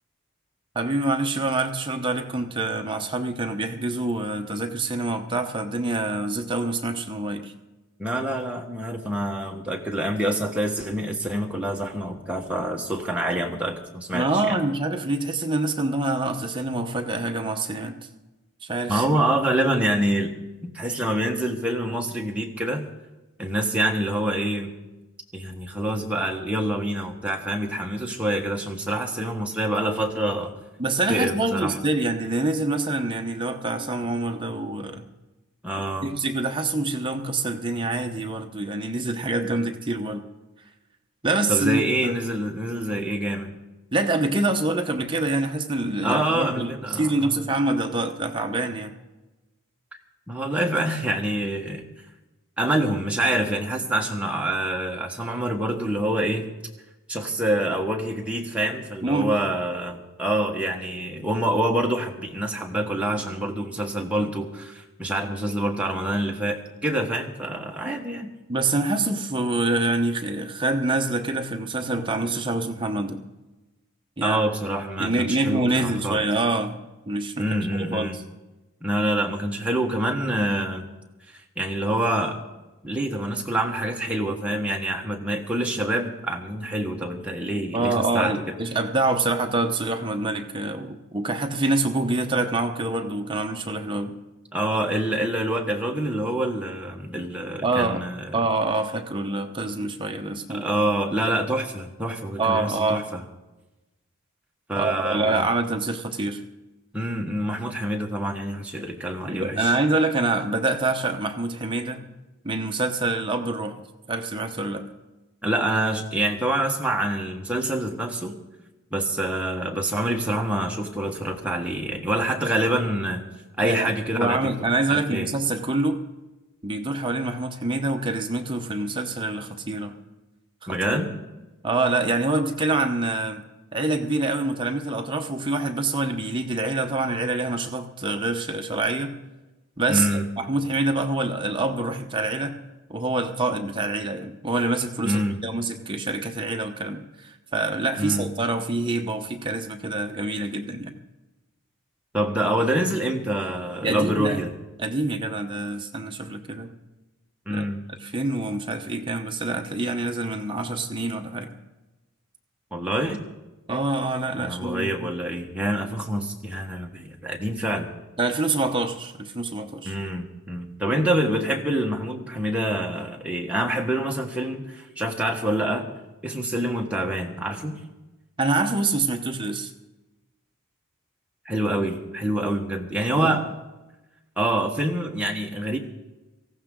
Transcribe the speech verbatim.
حبيبي معلش بقى معرفتش ارد عليك، كنت مع اصحابي كانوا بيحجزوا تذاكر سينما وبتاع، فالدنيا زيت قوي ما سمعتش الموبايل. لا لا لا، انا عارف، انا متاكد الايام دي اصلا هتلاقي السينما السينما كلها زحمه وبتاع، فالصوت كان عالي، انا متاكد ما سمعتش اه، يعني. مش عارف ليه تحس ان الناس كان دمها ناقص سينما وفجأة هجموا على السينمات. مش ما عارف. هو اه غالبا يعني تحس لما بينزل فيلم مصري جديد كده، الناس يعني اللي هو ايه، يعني خلاص بقى يلا بينا وبتاع، فاهم، بيتحمسوا شويه كده، عشان بصراحه السينما المصريه بقى لها فتره بس انا حاسس تقرف برضه بصراحه. ستيل يعني اللي نزل مثلا، يعني اللي هو بتاع عصام عمر ده و سيكو اه. سيكو ده، حاسه مش اللي هو مكسر الدنيا، عادي برضه يعني، نزل حاجات جامدة كتير برضه. لا طب بس. زي ايه نزل نزل زي ايه جامد؟ لا ده قبل كده، اقصد اقول لك قبل كده يعني، حاسس ان اه اه قبل كده السيزون ده اه. بصفة عامة ده ده تعبان يعني. ما هو والله فعلا يعني املهم مش عارف، يعني حاسس عشان آه، عصام عمر برضو اللي هو ايه، شخص او وجه جديد، فاهم، فاللي هو ممكن. اه يعني وهم هو برضو حبي الناس حباه كلها عشان برضو مسلسل بالطو، مش عارف مسلسل بالطو على رمضان اللي فات كده، فاهم، فعادي يعني. بس انا حاسه في، يعني خ- خد نزله كده في المسلسل بتاع نص شعب اسمه محمد ده يعني. اه بصراحة ما ن- كانش حلو نجمه بصراحة نازل شويه، خالص. اه مش ما كانش حلو امم خالص. لا لا لا، ما كانش حلو كمان آه، يعني اللي هو ليه؟ طب الناس كلها عامله حاجات حلوه، فاهم، يعني احمد مالك كل الشباب عاملين حلو، طب انت ليه ليه اه خستعت اه، كده؟ إيش ابدعوا بصراحه طه دسوقي واحمد مالك، آه، وكان حتى في ناس وجوه جديده طلعت معاهم كده برضه، وكانوا عاملين شغل حلو قوي. اه ال ال الو- الراجل اللي هو اللي كان اه اه اه، فاكره القزم شويه ده اسمه ايه؟ اه لا لا تحفه تحفه، كان اه بيمثل اه تحفه. ف اه، لا عمل تمثيل خطير. مم، محمود حميده طبعا يعني محدش يقدر يتكلم عليه انا وحش. عايز اقول لك، انا بدات اعشق محمود حميده من مسلسل الاب الروحي، مش عارف سمعته ولا لا. لا انا ش- يعني طبعا اسمع عن المسلسل ذات نفسه، بس آه، بس عمري بصراحه ما شفته ولا اتفرجت عليه يعني، ولا حتى غالبا اي حاجه كده هو على تيك عامل، توك انا عايز مش اقول لك عارف ليه. المسلسل كله بيدور حوالين محمود حميدة وكاريزمته في المسلسل اللي خطيرة. خطيرة. بجد؟ اه لا يعني هو بيتكلم عن آه، عيلة كبيرة قوي متلامسة الأطراف، وفي واحد بس هو اللي بيليد العيلة. طبعا العيلة ليها نشاطات غير ش- شرعية، بس امم محمود حميدة بقى هو ال- الأب الروحي بتاع العيلة، وهو القائد بتاع العيلة يعني، وهو اللي ماسك فلوس العيلة امم وماسك شركات العيلة والكلام ده. فلا، في امم سيطرة وفي هيبة وفي كاريزما كده جميلة جدا يعني. طب ده هو ده نزل امتى؟ الاب قديم، الروحي لا ده؟ قديم يا جدع، ده استنى اشوف لك كده. ده امم ألفين ومش عارف ايه كام، بس لا هتلاقيه يعني نازل من عشر سنين ولا حاجة. والله اه اه، لا لا انا شغل. بغيب ولا ايه يعني؟ ألفين وخمسة يعني انا بغيب، ده قديم فعلا. ده ألفين وسبعتاشر ألفين وسبعتاشر. امم أمم. طب انت بت- بتحب محمود حميده ايه؟ انا بحب له مثلا فيلم، مش عارف تعرفه ولا لا، اسمه السلم والتعبان، عارفه؟ انا عارفه بس ما سمعتوش لسه. حلو قوي حلو قوي بجد، يعني هو اه فيلم يعني غريب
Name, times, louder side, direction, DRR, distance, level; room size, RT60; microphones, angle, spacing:
voice 1, 0.7-7.5 14.1-17.9 18.6-19.1 30.8-35.0 36.0-40.2 41.2-42.2 43.9-49.0 59.0-59.3 68.5-73.2 74.2-74.4 75.0-78.1 87.7-94.2 97.6-98.1 98.3-100.9 102.4-103.0 104.8-106.4 109.2-112.1 112.4-113.7 114.1-114.9 123.6-126.0 126.6-129.9 130.6-131.1 131.6-133.4 133.7-139.2 139.8-142.5 142.9-150.9 153.8-154.4 154.8-156.7 157.5-157.7 158.0-161.5 163.7-165.1 168.2-169.9 178.4-179.7 183.1-183.4, right 2 dB, 20° right, 4 dB, 0.9 m, -26 dB
voice 2, 8.0-14.6 18.9-20.3 20.7-22.9 23.4-24.7 25.3-30.5 31.1-31.8 35.6-36.1 41.5-43.5 46.0-47.3 50.3-51.8 52.6-56.5 57.1-68.3 74.2-76.3 77.4-78.2 78.8-80.8 81.3-82.4 82.8-88.5 94.5-98.4 100.5-103.2 104.7-105.5 106.9-109.7 115.4-118.4 118.9-123.2 123.6-124.5 124.9-125.3 130.7-131.1 139.9-140.3 145.0-145.4 148.0-148.3 152.1-154.5 157.5-157.8 162.7-163.2 164.4-167.9 169.8-175.9 176.2-177.8 181.4-183.5 184.4-185.8, right 1 dB, 5° right, 1 dB, 1.3 m, -26 dB
18.0 x 15.0 x 3.8 m, 1.1 s
head